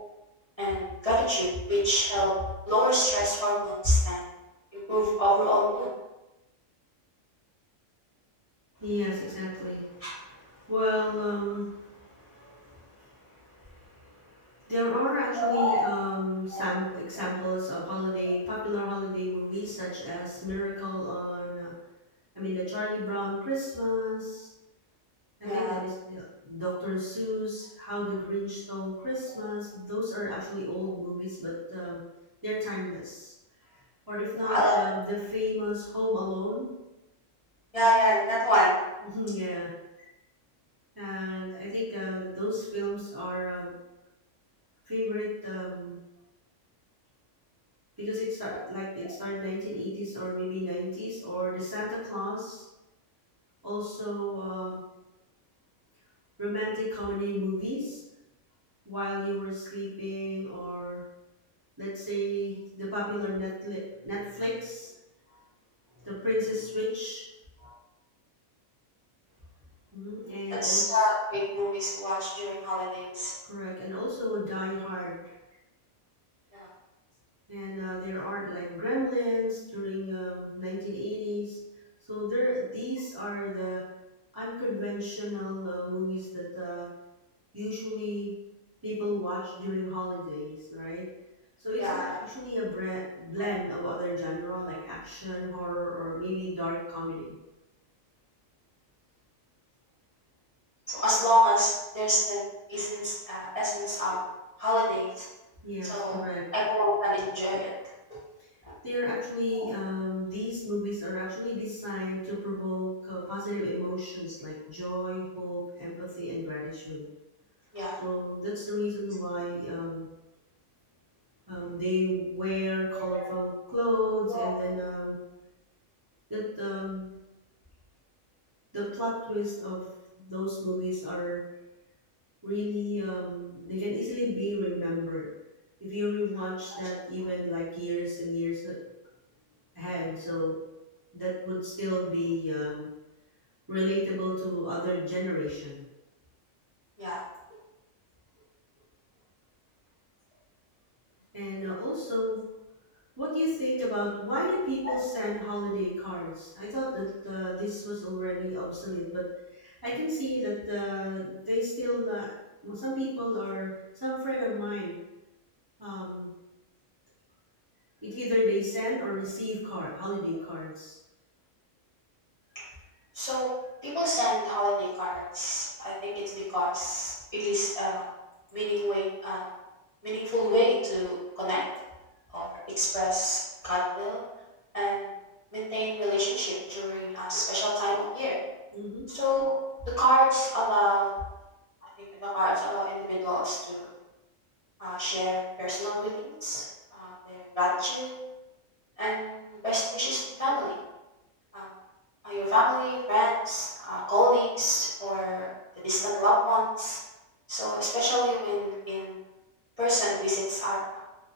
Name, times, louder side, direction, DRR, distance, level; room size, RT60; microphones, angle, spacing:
voice 1, 0.6-2.3 2.7-4.2 4.7-5.9 10.0-10.1 15.3-15.8 16.5-16.6 17.2-17.3 25.4-25.8 34.4-34.8 37.7-38.8 67.6-67.7 70.5-73.3 76.5-76.7 91.8-92.1 100.9-102.4 102.7-104.2 104.6-105.2 105.9-106.2 106.5-107.7 117.7-118.0 122.9-123.3 124.3-124.5 147.0-147.2 154.8-154.9 173.1-173.5 173.8-178.1 178.5-179.5 180.0-181.6 182.3-184.2 184.7-185.1 185.5-188.4 189.1-189.5 190.0-191.1 192.0-193.9 194.8-196.6 196.9-198.1 199.0-200.8 201.5-201.7 202.2-205.5 205.8-207.0 207.5-209.2 209.8-210.8, equal, 35° left, -10 dB, 0.7 m, -27 dB
voice 2, 8.8-21.7 22.3-24.5 25.4-32.0 32.4-33.3 34.1-36.7 39.0-39.7 41.0-43.7 44.9-46.0 48.0-52.7 53.6-54.8 56.4-58.0 58.9-61.0 61.8-64.9 66.0-67.2 69.9-70.9 73.4-75.3 77.5-81.6 82.1-83.8 84.3-86.9 87.5-88.3 88.8-91.0 91.6-92.1 92.3-97.3 105.6-106.4 108.8-117.0 118.0-120.1 121.5-125.1 126.3-127.1 128.7-129.9 130.2-131.4 132.4-135.3 135.8-138.7 139.7-140.5 141.1-142.9 143.7-145.9 151.3-152.4 153.2-159.2 159.5-162.3 162.6-164.9 165.8-166.3 168.0-171.0 188.7-189.1, left 1 dB, 25° right, -11 dB, 0.6 m, -32 dB
2.7 x 2.0 x 2.7 m, 0.99 s
omnidirectional pair, 1.3 m